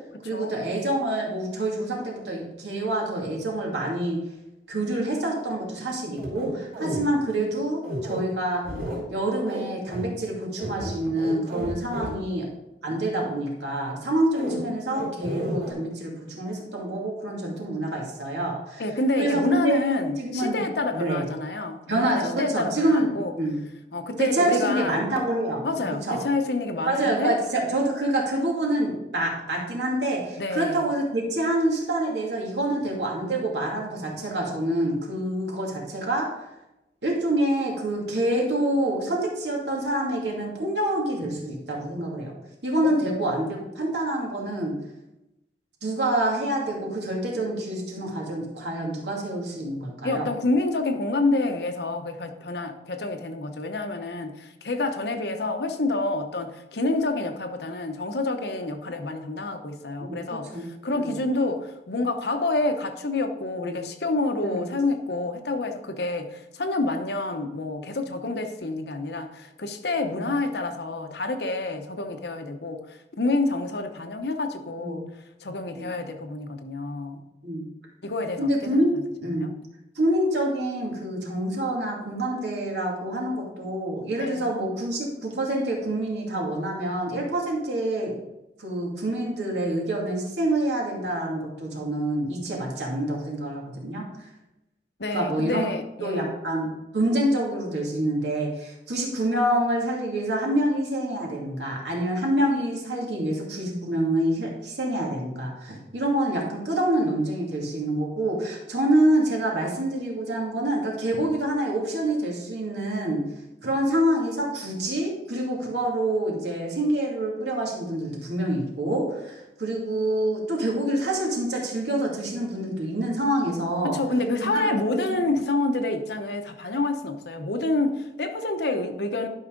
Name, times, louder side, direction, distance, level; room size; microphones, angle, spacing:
voice 1, 0.2-4.2 4.7-8.6 9.1-12.5 12.8-18.8 19.2-19.7 20.2-20.6 20.9-21.3 21.9-23.6 24.2-26.2 26.8-36.3 37.0-42.3 42.6-44.7 45.8-50.3 60.0-60.6 61.0-61.1 63.6-63.8 64.4-64.7 70.1-70.3 74.8-75.0 75.8-75.9 77.4-77.6 78.4-79.5 79.9-88.2 88.6-94.0 95.1-95.7 96.0-96.7 96.9-113.2 113.6-124.0 124.4-124.6, right 1 dB, 75° right, 2.6 m, -26 dB
sound 1, 6.2-7.0 7.8-8.2 8.6-9.0 9.5-9.6 9.9-10.0 10.6-12.1 14.3-14.6 14.9-15.7, right 1 dB, 55° right, 3.2 m, -32 dB
voice 2, 18.8-23.3 23.9-25.1 25.6-27.4 30.4-30.9 42.8-43.4 50.0-75.1 75.4-77.2 78.0-78.8 79.2-79.5 84.2-84.5 95.0-96.3 123.8-129.3, left 2 dB, 70° left, 0.9 m, -28 dB
11.5 x 5.6 x 3.9 m
head